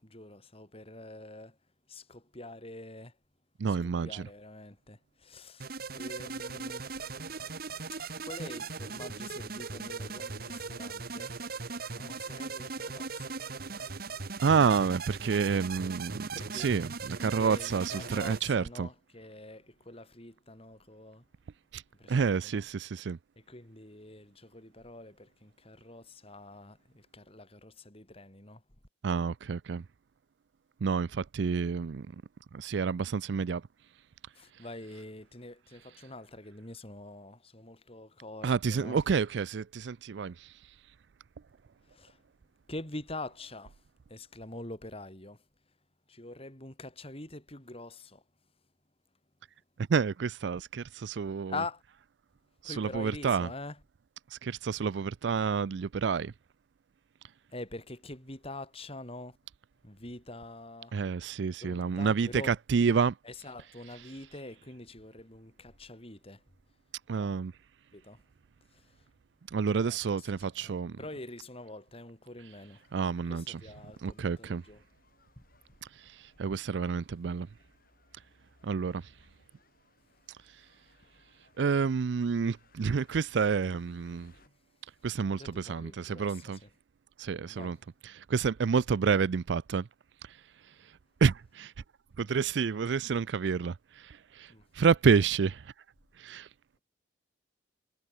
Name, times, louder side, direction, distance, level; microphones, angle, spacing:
voice 1, 0.0-1.6 1.9-3.1 3.7-7.0 7.9-11.4 11.9-13.3 16.3-16.8 17.3-21.2 22.0-22.7 23.4-28.6 34.4-39.0 41.9-42.2 42.7-43.8 44.1-45.4 46.1-48.2 51.5-51.8 52.6-53.8 57.5-59.4 59.8-60.9 61.5-62.6 63.2-66.4 67.1-67.3 67.9-68.2 68.7-69.0 69.8-70.3 70.6-72.8 73.3-74.8 75.4-75.5 84.5-84.6 85.3-86.7 87.5-87.8 94.5-94.7, left 2 dB, 30° left, 5.4 m, -45 dB
voice 2, 3.6-4.3 14.4-16.3 16.5-18.9 21.7-21.8 22.1-23.2 29.0-29.8 30.8-32.1 32.5-33.6 38.4-40.3 49.9-51.5 52.6-53.5 54.4-56.3 60.9-63.1 67.1-67.5 69.5-71.0 72.9-73.6 74.0-74.6 76.4-77.5 78.6-79.0 81.6-84.3 85.0-86.6 87.2-87.8 88.1-89.9 91.2-91.7 92.2-93.7 94.4-94.5 94.8-95.6 96.2-96.5, right 5 dB, 70° right, 0.4 m, -29 dB
sound 1, 5.6-18.4, right 4 dB, 55° right, 1.3 m, -39 dB
sound 2, 72.5-84.5, left 2 dB, 50° left, 7.9 m, -66 dB
head